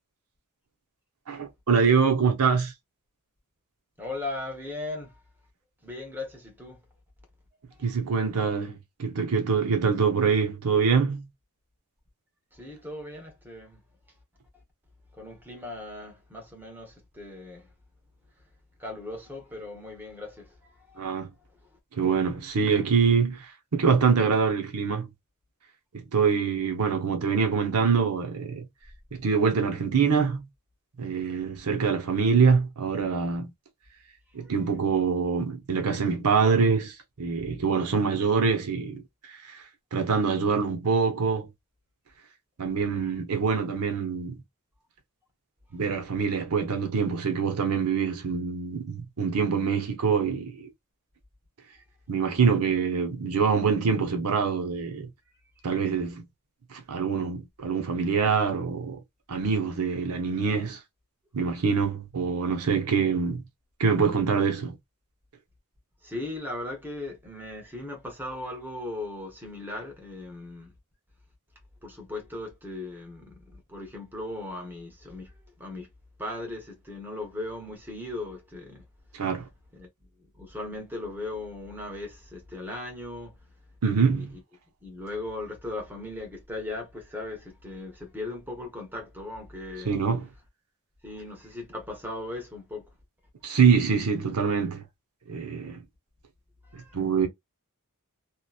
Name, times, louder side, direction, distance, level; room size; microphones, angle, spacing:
voice 1, 1.3-2.7 7.8-8.7 9.0-11.3 21.0-21.3 21.9-23.5 23.7-25.1 25.9-28.6 29.1-30.5 31.0-33.5 34.3-39.0 39.3-39.6 39.9-41.5 42.6-44.4 45.7-50.7 52.1-55.1 55.6-56.2 56.7-59.0 59.3-60.8 61.3-63.4 63.8-64.8 79.1-79.5 83.8-84.3 89.8-90.3 93.4-94.8 95.3-95.8 96.7-97.3, right 5 dB, 80° right, 0.7 m, -25 dB
voice 2, 4.0-5.2 5.8-6.8 7.8-7.9 12.5-13.8 15.2-17.7 18.8-20.5 20.9-21.0 34.4-34.5 66.0-70.7 71.8-75.9 76.2-78.8 79.7-79.9 80.4-83.4 84.0-84.3 84.8-89.9 91.0-92.9 96.7-97.0, left 2 dB, 10° right, 1.0 m, -38 dB
2.9 x 2.2 x 2.3 m
head